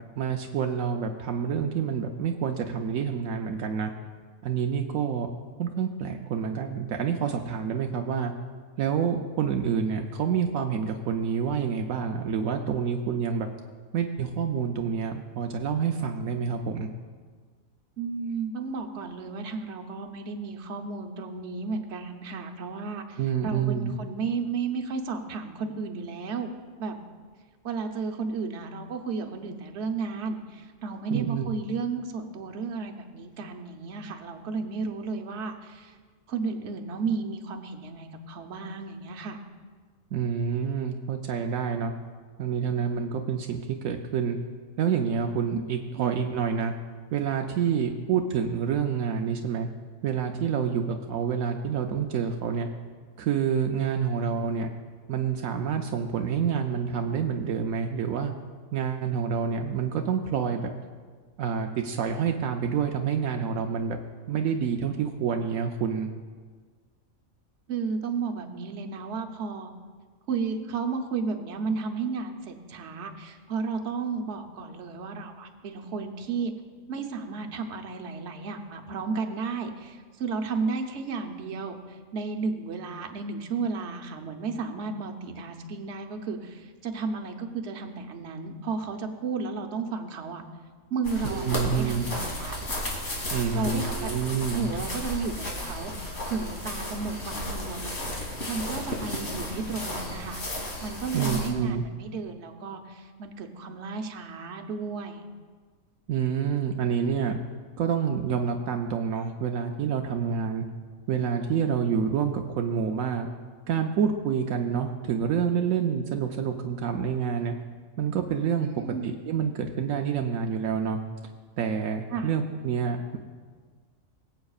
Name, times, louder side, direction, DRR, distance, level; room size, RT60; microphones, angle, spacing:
voice 1, 0.2-3.9 4.4-5.3 5.6-8.3 8.8-13.5 13.9-16.9 23.2-23.9 31.1-31.5 40.1-41.9 42.4-44.4 44.8-46.7 47.1-49.7 50.0-52.7 53.2-54.7 55.1-58.3 58.7-60.7 61.4-64.0 64.3-66.1 91.2-92.1 93.3-94.6 101.1-101.8 106.1-107.4 107.8-110.6 111.1-113.3 113.7-117.5 118.0-121.0 121.6-123.2, right 7 dB, 80° right, 4 dB, 1.0 m, -28 dB
voice 2, 18.0-26.5 26.8-26.9 27.6-36.0 36.3-39.4 46.0-46.1 67.7-69.7 70.3-76.5 76.9-90.4 90.9-92.6 93.5-98.0 98.5-100.4 100.8-105.2 118.6-119.1 122.1-122.3, right 4 dB, 60° right, 4 dB, 1.1 m, -33 dB
sound 1, 91.0-101.5, left 1 dB, 65° left, 2.3 m, -34 dB
22.5 x 8.0 x 2.4 m, 1.6 s
omnidirectional pair, 1.4 m